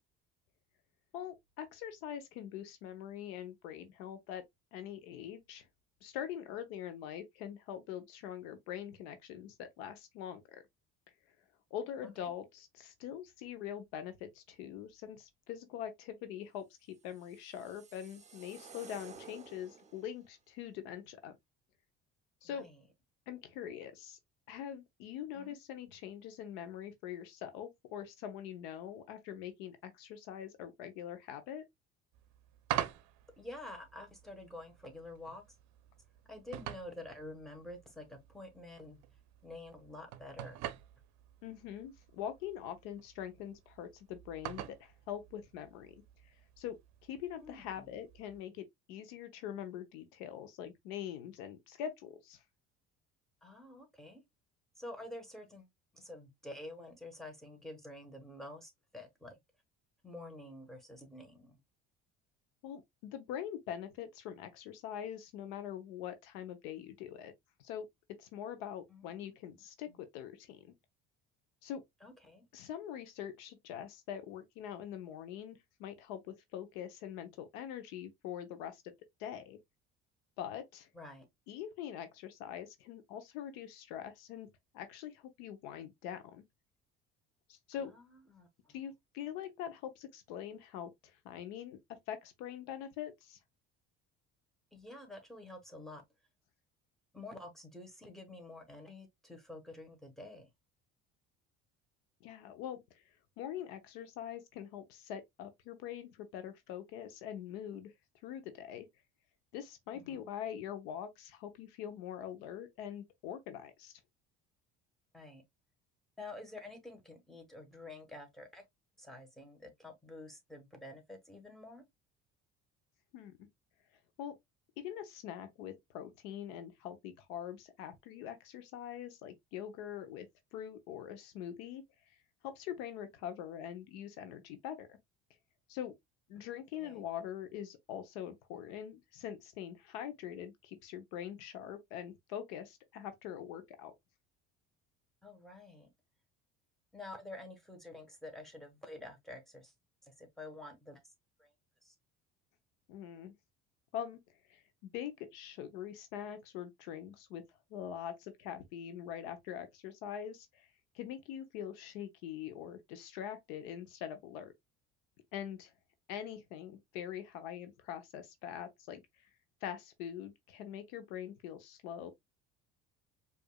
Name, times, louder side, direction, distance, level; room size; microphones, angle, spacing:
voice 1, 1.1-4.4 4.7-5.7 6.0-10.6 11.7-21.3 22.4-22.7 23.3-24.2 24.5-31.6 41.4-45.9 46.6-52.4 62.6-67.3 67.6-70.7 71.6-71.8 72.5-78.8 79.2-79.6 80.4-80.9 81.5-84.5 84.7-86.4 87.5-87.9 88.7-91.8 92.1-93.4 102.2-102.8 103.4-107.9 108.2-108.9 109.5-113.9 123.1-123.5 124.2-124.4 124.8-131.8 132.4-135.0 135.7-135.9 136.3-143.9 152.9-153.3 153.9-154.2 154.5-154.6 154.9-157.4 157.7-160.7 160.9-164.5 165.3-165.7 166.1-169.0 169.6-172.1, left 10 dB, 90° left, 0.8 m, -43 dB
sound 1, 16.9-20.1, right 5 dB, 25° right, 0.7 m, -54 dB
voice 2, 22.4-22.8 25.3-25.6 33.4-35.4 36.2-39.0 39.4-40.6 47.4-47.9 53.4-54.2 54.8-55.7 55.9-59.3 60.0-61.6 68.9-69.3 69.9-70.0 72.0-72.5 80.9-81.2 87.8-88.8 94.7-96.0 97.1-100.5 109.9-110.3 115.1-115.4 116.2-118.6 119.0-121.8 136.3-137.0 145.2-145.9 146.9-149.7 150.0-151.0 151.4-151.5 151.8-151.9, left 2 dB, ahead, 1.3 m, -49 dB
Plates Being Placed, 32.1-48.4, right 13 dB, 70° right, 0.6 m, -46 dB
5.0 x 2.6 x 2.2 m
supercardioid pair, 100°, 29 cm